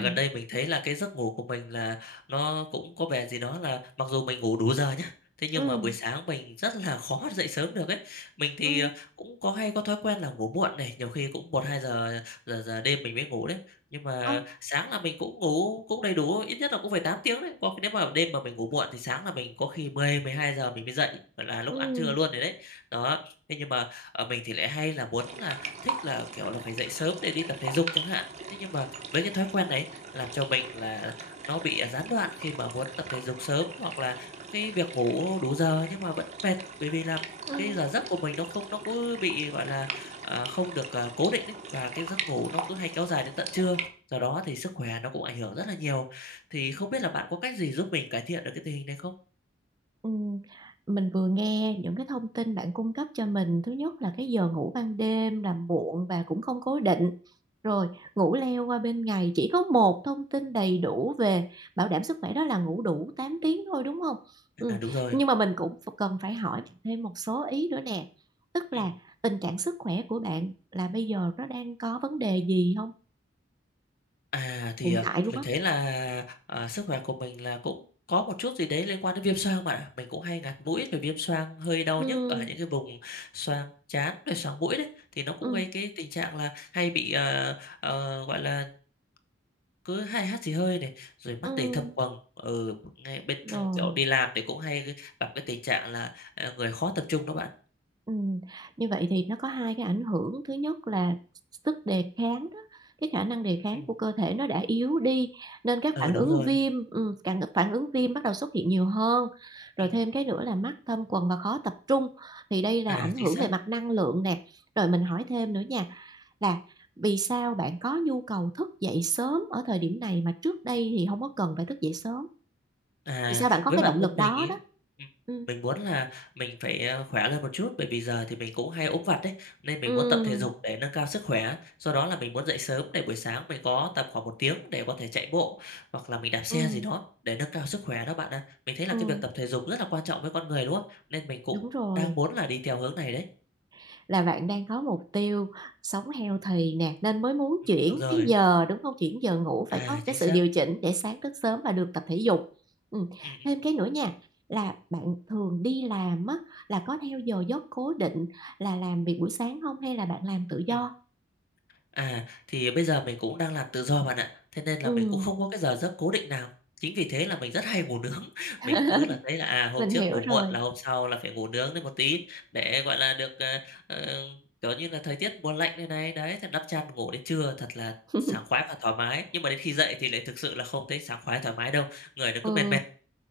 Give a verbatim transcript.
Gần đây mình thấy là cái giấc ngủ của mình là nó cũng có vẻ gì đó là mặc dù mình ngủ đủ giờ nhá, thế nhưng mà buổi Ừm, sáng mình rất là khó dậy sớm được ấy. Mình thì, ờ, ừm, cũng có hay có thói quen là ngủ muộn này, nhiều khi cũng một hai giờ giờ giờ đêm mình mới ngủ đấy. Nhưng ơ, mà sáng là mình cũng ngủ cũng đầy đủ, ít nhất là cũng phải tám tiếng đấy. Có khi nếu mà đêm mà mình ngủ muộn thì sáng là mình có khi mười mười hai giờ mình mới dậy, gọi là lúc ăn trưa ừm, luôn rồi đấy. Đó, thế nhưng mà, ờ, mình thì lại hay là muốn là thích là, kiểu là, phải dậy sớm để đi tập thể dục chẳng hạn. Thế nhưng mà với cái thói quen đấy làm cho mình là nó bị, à, gián đoạn khi mà muốn tập thể dục sớm, hoặc là cái việc ngủ đủ giờ nhưng mà vẫn mệt, bởi vì là ờ, cái giờ giấc của mình nó không nó cứ bị, gọi là, ờ, không được, ờ, cố định ấy, và cái giấc ngủ nó cứ hay kéo dài đến tận trưa, do đó thì sức khỏe nó cũng ảnh hưởng rất là nhiều. Thì không biết là bạn có cách gì giúp mình cải thiện được cái tình hình này không? ừm. Mình vừa nghe những cái thông tin bạn cung cấp cho mình, thứ nhất là cái giờ ngủ ban đêm là muộn và cũng không cố định, rồi ngủ leo qua bên ngày, chỉ có một thông tin đầy đủ về bảo đảm sức khỏe đó là ngủ đủ tám tiếng thôi, đúng hông? Ừm, À, đúng rồi. nhưng mà mình cũng ph cần phải hỏi thêm một số ý nữa nè, tức Ừm. là tình trạng sức khỏe của bạn là bây giờ nó đang có vấn đề gì hông? À, thì, Hiện ờ, tại luôn mình á. thấy là, ờ, sức khỏe của mình là cũng có một chút gì đấy liên quan đến viêm xoang bạn ạ. Mình cũng hay ngạt mũi rồi viêm xoang, hơi đau nhức ở Ừm, những cái vùng xoang trán rồi xoang mũi đấy, thì nó cũng gây ừm, cái tình trạng là hay bị, ờ, ờ, gọi là, cứ hay hắt xì hơi này, rồi mắt đầy thâm ừm, quầng. Ừ, ngay bên kiểu, rồi. đi làm thì cũng hay gặp cái tình trạng là, ờ, người khó tập trung đó bạn. Ừm, như vậy thì nó có hai cái ảnh hưởng, thứ nhất là sức đề kháng đó, cái khả năng đề kháng Ừm, của cơ thể nó đã yếu đi, nên các ừ, phản đúng ứng rồi. viêm ừm, cản phản ứng viêm bắt đầu xuất hiện nhiều hơn. Rồi Ừm, thêm cái nữa là mắt thâm quầng và khó tập trung, thì đây là à, ảnh chính hưởng về xác. mặt năng lượng nè. Rồi mình hỏi thêm nữa nha, là vì sao bạn có nhu cầu thức dậy sớm ở thời điểm này mà trước đây thì hông có cần phải thức dậy sớm? Vì À, sao bạn có với cái bản động lực thân mình đó đó? ấy, ừm, Ừm, mình muốn là mình phải, ờ, khỏe lên một chút, bởi vì giờ thì mình cũng hay ốm vặt đấy, nên mình muốn tập thể ừm, dục để nâng cao sức khỏe. Do đó là mình muốn dậy sớm để buổi sáng mình có tập khoảng một tiếng để có thể chạy bộ, hoặc là mình đạp xe gì ừm, đó để nâng cao sức khỏe đó bạn ạ. Mình thấy là cái việc ừm, tập thể dục rất là quan trọng với con người, đúng không? Nên mình đúng cũng đang rồi. muốn là đi theo hướng này đấy. Là bạn đang có mục tiêu sống healthy nè, nên mới muốn Ừm, đúng chuyển cái rồi. giờ, đúng hông? Chuyển giờ ngủ phải có À, cái chính sự xác. điều chỉnh để sáng thức sớm và được tập thể dục. Ừm, Ừm, ừm. thêm cái nữa nha, là bạn thường đi làm á, là có theo giờ giấc cố định là làm việc buổi sáng hông hay là bạn làm tự Ừm. do? À, thì bây giờ mình cũng đang làm tự do bạn ạ, thế nên là mình cũng Ừm, không có cái giờ giấc cố định nào. Chính vì thế là mình rất hay ngủ nướng, mình cứ là thấy là, à, hôm mình trước hiểu ngủ muộn rồi. là hôm sau là phải ngủ nướng lên một tí để, gọi là, được, ờ, ờ, kiểu như là, thời tiết mùa lạnh này này, đấy, thì đắp chăn ngủ đến trưa thật là sảng khoái và thoải mái. Nhưng mà đến khi dậy thì lại thực sự là không thấy sảng khoái, thoải mái đâu, người nó cứ mệt Ừ. mệt.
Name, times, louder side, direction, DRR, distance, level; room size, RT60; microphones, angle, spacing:
voice 1, 0.0-5.1 5.4-13.6 13.9-28.2 28.5-28.9 29.1-36.1 36.4-36.5 36.8-37.2 37.6-43.8 44.1-49.1 64.7-65.2 68.7-68.9 74.3-84.9 85.2-88.7 89.8-92.2 92.4-95.1 95.5-97.5 103.7-103.9 106.0-106.6 109.8-109.9 112.9-113.5 123.1-123.4 123.7-124.5 125.5-138.4 138.8-141.7 142.0-143.2 147.9-148.3 149.7-150.4 153.2-153.4 160.7-160.8 162.0-166.5 166.8-174.4 174.6-177.9 178.3-182.8, left 3 dB, 55° left, 9 dB, 1.0 m, -30 dB
voice 2, 5.6-6.0 8.6-8.9 14.2-14.4 21.7-22.2 37.5-37.8 50.0-57.1 57.6-64.2 64.6-68.1 68.5-69.0 69.2-72.9 74.8-75.4 82.0-82.5 85.4-85.6 91.4-91.9 93.5-94.0 98.1-101.2 101.6-102.6 103.0-114.4 114.8-116.6 117.0-122.3 123.3-124.6 125.3-125.5 129.9-130.5 136.5-136.9 138.9-139.2 141.5-142.2 143.7-152.4 152.9-154.1 154.5-160.9 164.8-165.3 168.6-169.2 169.8-170.6 178.1-178.4 182.4-182.8, right 2 dB, 20° right, 11 dB, 0.5 m, -28 dB
sound 1, 25.2-43.9, right 5 dB, 40° right, 1.0 m, -39 dB
8.9 x 4.0 x 6.3 m, 0.39 s
head